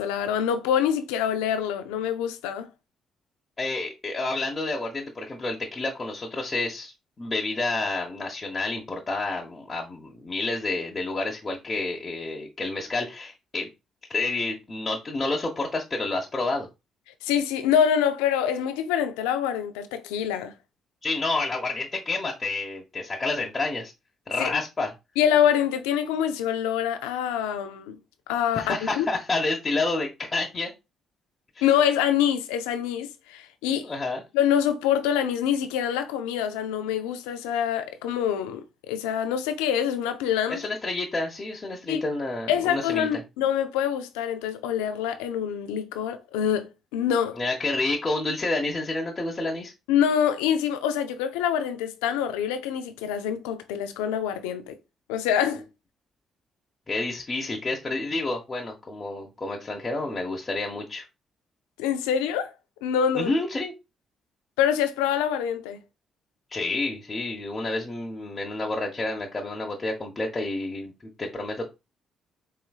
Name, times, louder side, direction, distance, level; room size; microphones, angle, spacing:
voice 1, 0.0-2.7 17.2-20.5 24.4-24.6 25.2-28.0 28.3-29.1 31.6-33.9 34.3-38.6 38.9-40.6 41.9-42.0 42.5-47.4 49.9-54.8 55.1-55.6 61.8-62.5 62.8-63.3 64.6-65.8, left 9 dB, 85° left, 0.4 m, -25 dB
voice 2, 3.6-6.9 7.2-13.7 14.1-16.7 21.0-23.9 24.3-24.9 28.5-30.7 31.6-31.7 33.8-34.2 40.5-43.2 47.4-49.7 56.9-61.0 63.1-63.7 66.5-71.7, left 2 dB, 35° left, 1.0 m, -29 dB
4.7 x 3.0 x 2.4 m
hypercardioid pair, 50°, 0 cm